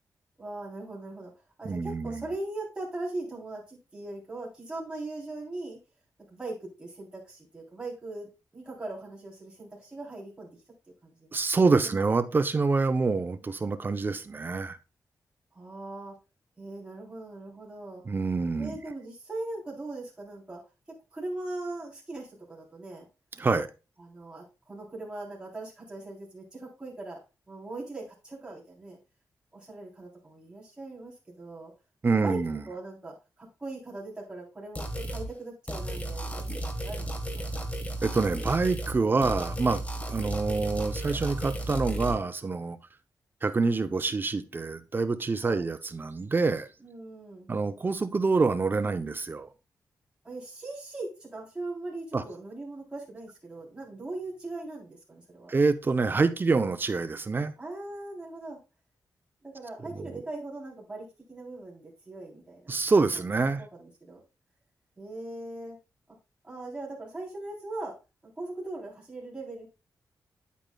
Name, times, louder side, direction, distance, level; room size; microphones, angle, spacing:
voice 1, 0.4-1.3 1.6-5.8 6.3-10.5 11.0-11.4 11.7-11.9 15.5-16.1 16.6-18.0 18.6-20.6 20.9-23.1 24.0-27.2 27.5-29.0 29.5-31.7 32.0-32.4 32.7-37.5 45.4-45.6 46.8-47.5 50.2-55.5 57.6-58.6 59.4-62.6 63.6-64.2 65.0-65.8 66.4-67.9 68.2-69.7, right 2 dB, 15° right, 3.3 m, -40 dB
voice 2, 1.6-2.3 11.3-14.8 18.0-18.8 23.4-23.7 32.0-32.6 38.0-39.8 40.1-42.8 43.4-46.7 47.5-49.5 52.1-52.2 55.5-57.5 59.9-60.0 62.7-63.6, right 4 dB, 30° right, 0.6 m, -26 dB
sound 1, 34.8-35.3 35.7-39.0 39.2-42.1, right 1 dB, 20° left, 1.4 m, -34 dB
9.0 x 8.4 x 2.3 m
wide cardioid pair, 120°, 7 cm